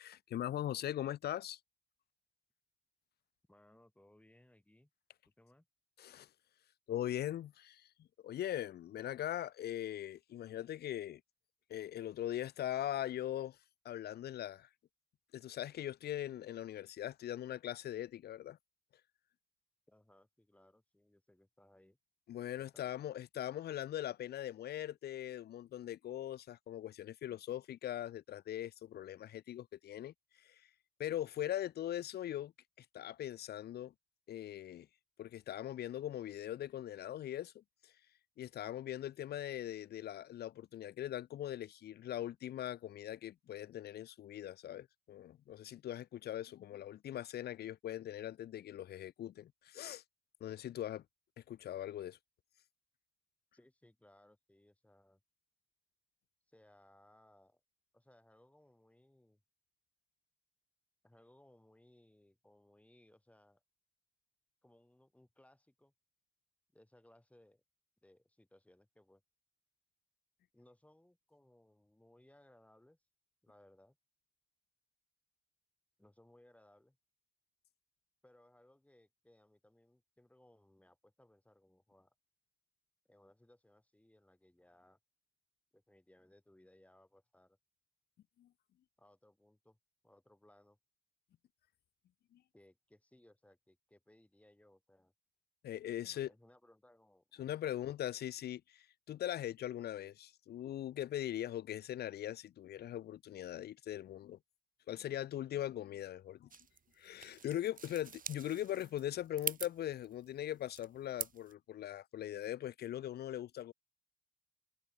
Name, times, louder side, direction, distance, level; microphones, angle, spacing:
voice 1, 0.0-1.6 6.0-6.3 6.9-11.2 11.7-13.6 13.8-14.7 15.3-18.6 22.3-30.6 31.0-32.5 32.8-33.9 34.3-34.9 35.2-37.9 38.4-50.0 50.4-51.0 51.4-52.2 88.4-88.5 92.3-92.4 95.6-96.3 97.4-104.4 104.9-106.5 107.0-113.7, left 12 dB, 55° left, 0.5 m, -41 dB
voice 2, 3.5-4.9 5.3-5.7 19.9-22.0 53.5-55.2 56.5-57.6 57.9-59.4 61.0-63.6 64.6-65.9 66.7-67.6 68.0-69.2 70.5-73.0 73.4-74.0 76.0-77.0 78.2-82.1 83.1-85.0 85.7-87.6 89.0-89.8 90.0-90.8 92.5-95.1 96.0-98.2, left 1 dB, 5° left, 6.9 m, -66 dB
sound 1, 106.5-111.5, right 7 dB, 45° right, 2.2 m, -45 dB
cardioid pair, 90°, 20 cm